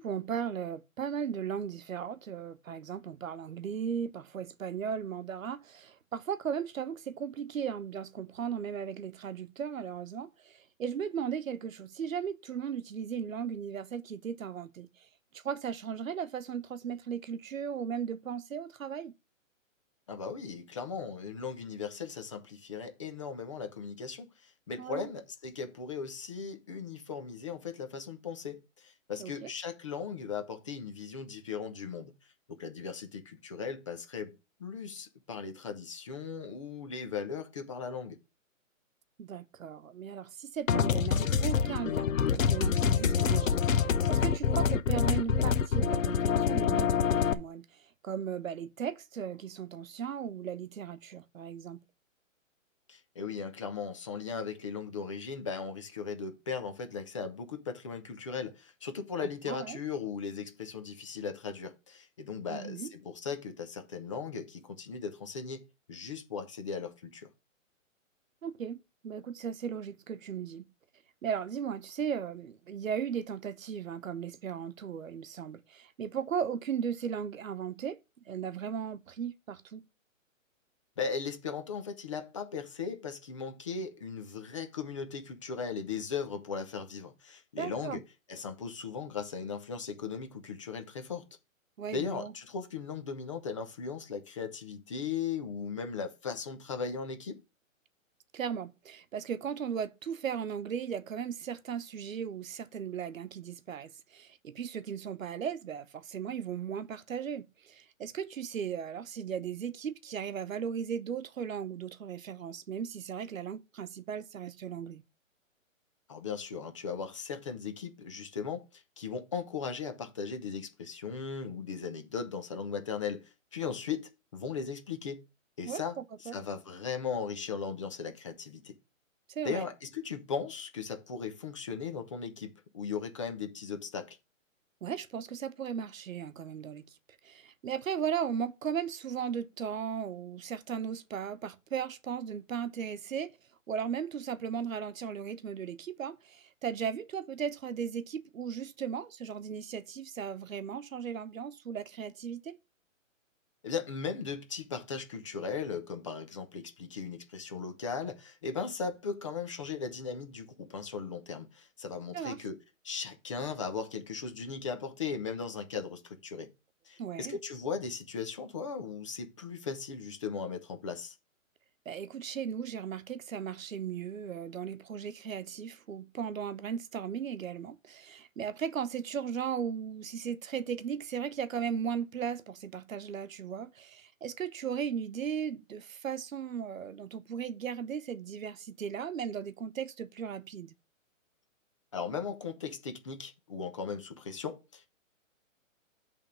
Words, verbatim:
où on parle, heu, pas mal de langues différentes, heu, par exemple, on parle anglais, parfois espagnol, mandarin. Parfois, quand même, je t'avoue que c'est compliqué, hein, de bien se comprendre, même avec les traducteurs, malheureusement. Et je me demandais quelque chose. Si jamais tout le monde utilisait une langue universelle qui était inventée, tu crois que ça changerait la façon de transmettre les cultures ou même de penser au travail? Ah bah oui, clairement, une langue universelle, ça simplifierait énormément la communication. Mais le Ouais, problème, c'est qu'elle pourrait aussi uniformiser en fait la façon de penser. Parce que OK. chaque langue va apporter une vision différente du monde. Donc la diversité culturelle passerait plus par les traditions ou les valeurs que par la langue. D'accord. Mais alors, si cette langue, elle n'avait aucun lien avec les langues officielles déjà, est-ce que tu crois qu'elle perdrait une partie de la communication ou même du patrimoine? Comme euh, bah, les textes euh, qui sont anciens ou la littérature, par exemple. Et oui, hein, clairement, sans lien avec les langues d'origine, bah, on risquerait de perdre en fait l'accès à beaucoup de patrimoine culturel, surtout pour la D'accord, ouais. littérature ou les expressions difficiles à traduire. Et donc, bah, Mhm. c'est pour ça que tu as certaines langues qui continuent d'être enseignées, juste pour accéder à leur culture. Ok. Bah écoute, c'est assez logique ce que tu me dis. Mais alors, dis-moi, tu sais, euh, il y a eu des tentatives, hein, comme l'espéranto, euh, il me semble. Mais pourquoi aucune de ces langues inventées, elle n'a vraiment pris partout? Ben l'espéranto, en fait, il a pas percé parce qu'il manquait une vraie communauté culturelle et des œuvres pour la faire vivre. Les D'accord. langues, elles s'imposent souvent grâce à une influence économique ou culturelle très forte. Ouais, D'ailleurs, évidemment. tu trouves qu'une langue dominante, elle influence la créativité ou même la façon de travailler en équipe? Clairement. Parce que quand on doit tout faire en anglais, il y a quand même certains sujets ou certaines blagues, hein, qui disparaissent. Et puis ceux qui ne sont pas à l'aise, bah, forcément, ils vont moins partager. Est-ce que tu sais euh, alors s'il y a des équipes qui arrivent à valoriser d'autres langues ou d'autres références, même si c'est vrai que la langue principale, ça reste l'anglais? Alors bien sûr, hein, tu vas avoir certaines équipes, justement, qui vont encourager à partager des expressions ou des anecdotes dans sa langue maternelle, puis ensuite vont les expliquer. Et Ouais, ça, pourquoi pas. ça va vraiment enrichir l'ambiance et la créativité. C'est D'ailleurs, vrai. est-ce que tu penses que ça pourrait fonctionner dans ton équipe, où il y aurait quand même des petits obstacles? Ouais, je pense que ça pourrait marcher, hein, quand même dans l'équipe. Mais après, voilà, on manque quand même souvent de temps, ou certains n'osent pas, par peur, je pense, de ne pas intéresser, ou alors même tout simplement de ralentir le rythme de l'équipe, hein. T'as déjà vu, toi, peut-être des équipes où justement ce genre d'initiative, ça a vraiment changé l'ambiance ou la créativité? Eh bien, même de petits partages culturels, comme par exemple expliquer une expression locale, eh ben, ça peut quand même changer la dynamique du groupe hein, sur le long terme. Ça va Ça montrer marche. que chacun va avoir quelque chose d'unique à apporter, même dans un cadre structuré. Est-ce que Ouais. tu vois des situations, toi, où c'est plus facile justement à mettre en place? Bah, écoute, chez nous, j'ai remarqué que ça marchait mieux euh, dans les projets créatifs ou pendant un brainstorming également. Mais après, quand c'est urgent ou si c'est très technique, c'est vrai qu'il y a quand même moins de place pour ces partages-là, tu vois. Est-ce que tu aurais une idée de façon euh, dont on pourrait garder cette diversité-là, même dans des contextes plus rapides? Alors, même en contexte technique, ou encore même sous pression,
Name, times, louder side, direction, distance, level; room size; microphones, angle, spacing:
voice 1, 0.0-14.9 15.3-19.1 24.8-25.1 29.2-29.5 39.2-47.7 48.0-51.8 59.2-59.8 62.5-62.9 68.4-70.7 71.2-78.0 78.3-79.8 87.6-88.0 91.8-92.3 98.3-115.0 125.6-126.4 129.3-129.6 134.8-136.8 137.2-143.3 143.7-152.6 162.1-162.4 167.0-167.4 171.9-190.7, right 8 dB, 75° right, 0.9 m, -36 dB
voice 2, 20.1-32.1 32.6-34.3 34.6-38.2 52.9-65.6 65.9-67.3 81.0-88.0 88.3-91.2 91.9-97.4 116.1-125.2 125.6-128.8 129.4-134.2 153.6-162.6 162.8-166.5 166.9-171.1 191.9-194.9, left 5 dB, 25° left, 0.7 m, -38 dB
sound 1, 40.7-47.3, left 7 dB, 70° left, 0.9 m, -26 dB
8.1 x 3.6 x 6.4 m
hypercardioid pair, 165°, 40 cm